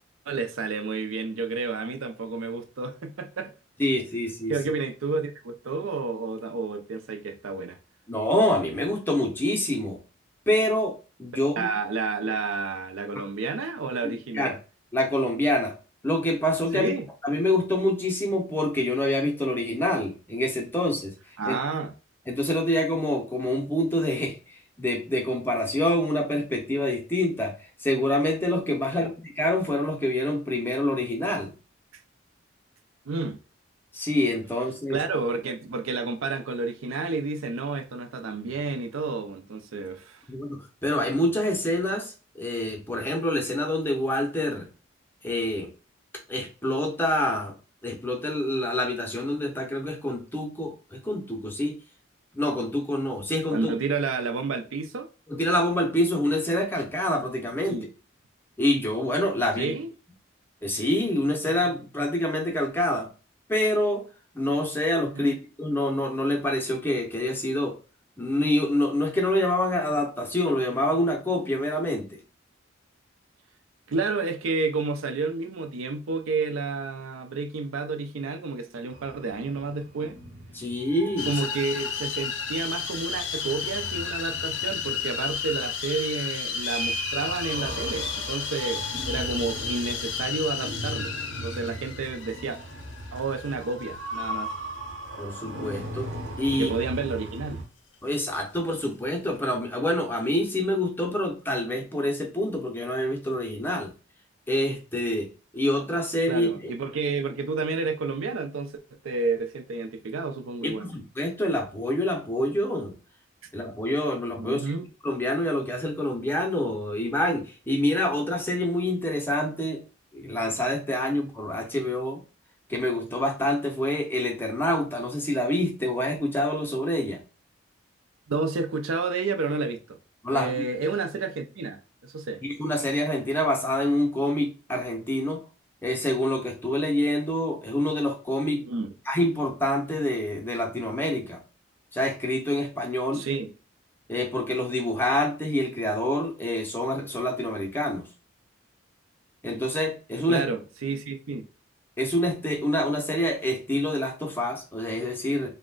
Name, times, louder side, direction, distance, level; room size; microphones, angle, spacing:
voice 1, 0.3-3.5 4.5-7.8 11.6-14.5 16.7-17.1 21.4-21.9 28.9-29.1 33.1-33.4 34.9-40.2 53.5-55.1 57.7-57.8 59.6-59.9 65.1-65.4 73.9-80.2 81.3-91.1 91.4-92.6 93.1-94.5 96.5-97.6 106.3-110.9 114.4-114.9 128.3-130.0 130.3-131.8 132.0-132.4 138.6-138.9 143.1-143.5 150.3-151.5, right 4 dB, 90° right, 0.5 m, -30 dB
voice 2, 3.8-4.6 8.1-10.0 10.5-11.7 14.0-14.6 14.9-15.7 16.0-16.9 17.2-21.1 21.5-21.6 22.3-27.5 27.8-31.5 33.9-35.0 40.3-44.7 45.2-45.7 46.3-47.6 47.8-51.8 52.3-53.7 55.3-57.9 58.6-59.7 60.6-63.1 63.5-64.0 64.3-67.8 68.2-72.2 80.5-81.3 95.2-96.1 96.4-96.7 98.0-103.9 104.5-106.7 110.6-112.9 113.5-114.6 115.0-119.8 120.1-122.2 122.7-127.2 130.2-130.7 132.4-135.5 135.8-138.7 139.1-141.4 141.9-143.3 144.1-148.1 149.4-150.5 152.0-155.5, left 1 dB, 10° left, 0.5 m, -26 dB
sound 1, 78.9-97.7, right 2 dB, 70° right, 0.9 m, -38 dB
sound 2, 81.2-94.8, left 7 dB, 60° left, 0.5 m, -33 dB
3.1 x 2.1 x 3.7 m
head